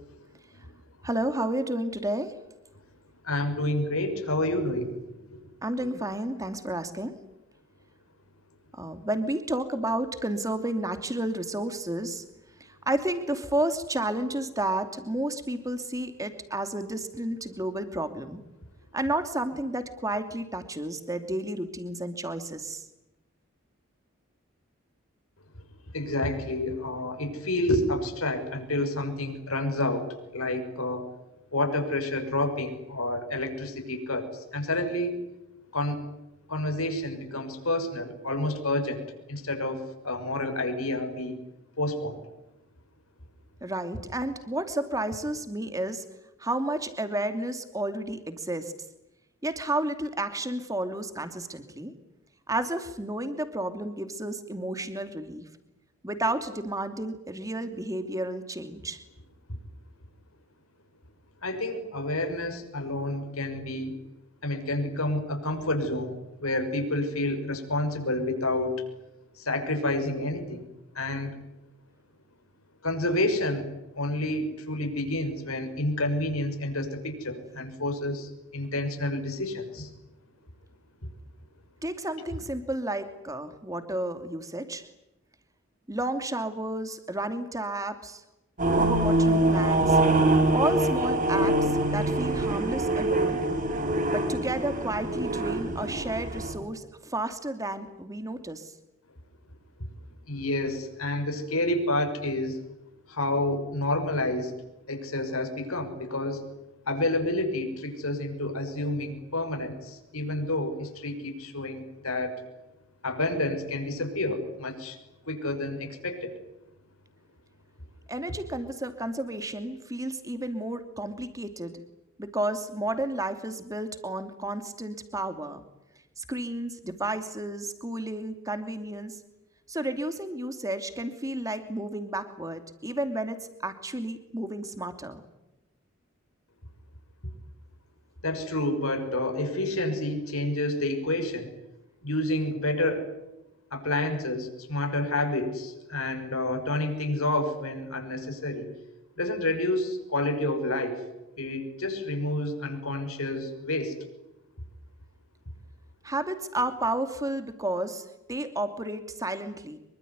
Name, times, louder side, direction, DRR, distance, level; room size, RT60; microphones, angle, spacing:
voice 1, 1.0-2.3 5.6-7.2 8.7-12.2 12.6-18.4 18.9-22.9 43.6-46.0 46.4-48.7 49.4-51.9 52.5-55.5 56.0-59.0 81.8-84.8 85.9-88.2 88.8-90.0 90.5-93.4 94.1-98.7 118.1-121.7 122.2-125.6 126.2-129.2 129.7-135.2 156.0-159.8, right 1 dB, 15° right, 8 dB, 2.7 m, -31 dB
voice 2, 3.2-4.9 5.3-5.4 25.9-31.0 31.5-35.2 35.7-36.0 36.5-39.0 39.3-41.4 41.8-42.2 59.5-59.6 61.4-64.0 64.4-68.8 69.4-70.6 70.9-71.3 72.8-73.7 73.9-79.9 100.3-102.6 103.1-104.5 104.9-106.4 106.9-112.4 113.0-115.0 115.3-116.3 138.2-141.5 142.0-143.1 143.7-148.7 149.2-151.0 151.4-153.9, left 2 dB, 85° left, 5 dB, 6.4 m, -29 dB
sound 1, 88.6-96.5, right 2 dB, 40° right, 5.3 m, -24 dB
26.0 x 24.0 x 9.5 m, 0.97 s
head